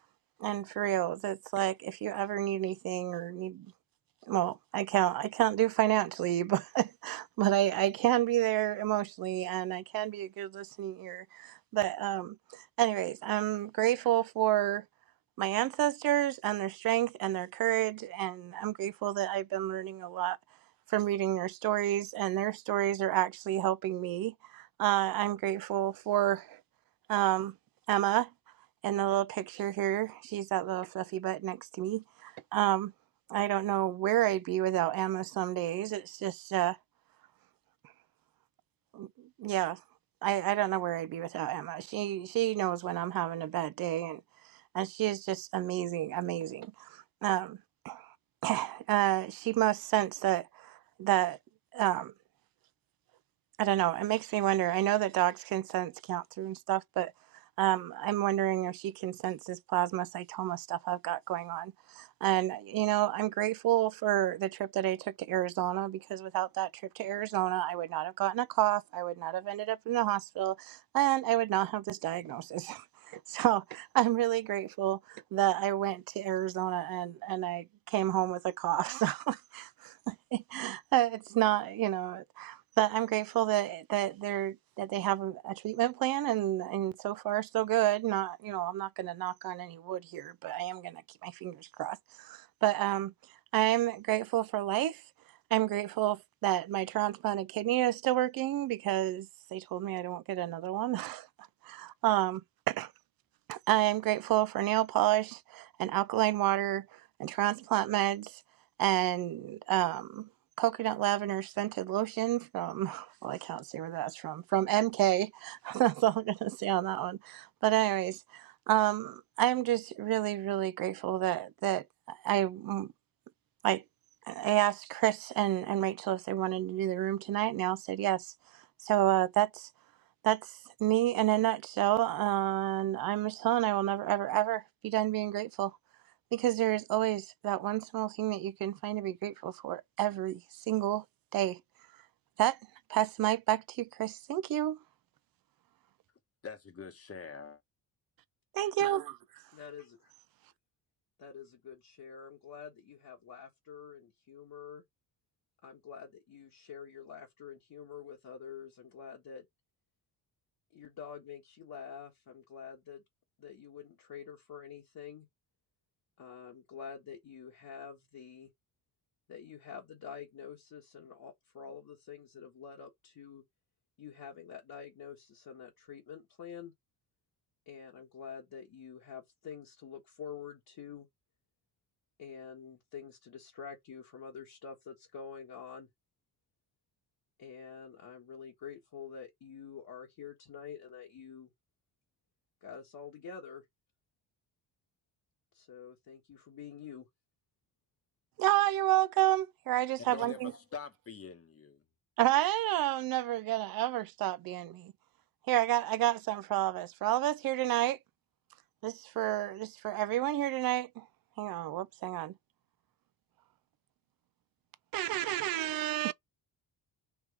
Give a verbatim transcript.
And for reals, it's like if you ever need anything or need well, I can't I can't do financially, but but I I can be there emotionally and I can be a good listening ear. But um anyways, I'm grateful for my ancestors and their strength and their courage, and I'm grateful that I've been learning a lot from reading their stories, and their stories are actually helping me. Uh, I'm grateful for um, Emma in the little picture here. She's that little fluffy butt next to me. Um, I don't know where I'd be without Emma some days. It's just, uh, yeah, I, I don't know where I'd be without Emma. She she knows when I'm having a bad day, and, and she is just amazing, amazing. Um, uh, she must sense that, that um, I don't know, it makes me wonder. I know that dogs can sense cancer and stuff, but um, I'm wondering if she can sense this plasmacytoma stuff I've got going on. And, you know, I'm grateful for the trip that I took to Arizona, because without that trip to Arizona, I would not have gotten a cough. I would not have ended up in the hospital, and I would not have this diagnosis. So I'm really grateful that I went to Arizona and, and I came home with a cough. So it's not, you know, but I'm grateful that that they're that they have a, a treatment plan, and and so far so good. Not, you know, I'm not going to knock on any wood here, but I am going to keep my fingers crossed. But um, I'm grateful for life. I'm grateful that my transplanted kidney is still working, because they told me I don't get another one. um, I am grateful for nail polish and alkaline water and transplant meds and um, coconut lavender scented lotion from, well, I can't say where that's from, from M K. That's all I'm going to say on that one. But anyways, um, I'm just really, really grateful that, that I, I, I asked Chris and, and Rachel if they wanted to do the room tonight, and they all said yes. So uh, that's that's me in a nutshell. And I'm Michelle, and I will never, ever, ever be done being grateful, because there is always that one small thing that you can find to be grateful for every single day. That, pass the mic back to you, Chris. Thank you. That's a good share. Thank you. That is that is a good share. I'm glad that you have laughter and humor. I'm glad that you share your laughter and humor with others. I'm glad that your dog makes you laugh. I'm glad that, that you wouldn't trade her for anything. I'm glad that you have the that you have the diagnosis, and all, for all of the things that have led up to you having that diagnosis and that treatment plan. And I'm glad that you have things to look forward to and things to distract you from other stuff that's going on. And I'm really grateful that you are here tonight and that you got us all together. So thank you for being you. Oh, you're welcome. Here, I just And have don't one ever thing. stop being you. I am never gonna ever stop being me. Here, I got I got something for all of us. For all of us here tonight. This is for this is for everyone here tonight. Hang on, whoops, hang on.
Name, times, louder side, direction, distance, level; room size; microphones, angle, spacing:
voice 1, 0.4-3.7 4.3-14.8 15.4-20.4 20.9-26.6 27.1-27.5 27.9-28.3 28.8-32.9 33.3-36.8 38.9-39.1 39.4-39.8 40.2-44.2 44.7-47.6 47.8-48.1 48.4-50.7 51.0-51.4 51.7-52.1 53.6-57.1 57.6-66.7 67.0-93.1 93.5-95.0 95.5-101.3 101.6-102.9 103.5-106.9 107.2-108.4 108.8-110.3 110.6-122.9 123.6-123.8 124.3-128.3 128.8-129.7 130.2-130.4 130.8-135.7 136.3-140.4 140.7-141.0 141.3-141.6 142.4-142.6 142.9-144.8 148.5-149.2 198.4-200.5 202.2-204.9 205.5-208.0 208.8-211.0 211.4-212.3 214.9-216.1, right 14 dB, 55° right, 0.5 m, -30 dB
voice 2, 146.4-147.6 200.0-201.8, left 6 dB, 35° left, 1.1 m, -44 dB
voice 3, 149.5-150.1 151.2-154.8 155.6-159.5 160.7-163.0 163.4-165.3 166.2-168.5 169.3-173.4 174.0-176.7 177.7-181.1 182.2-185.9 187.4-191.5 192.6-193.6 195.5-197.1, left 7 dB, 55° left, 1.5 m, -47 dB
3.5 x 3.0 x 4.7 m
cardioid pair, 80°, 43 cm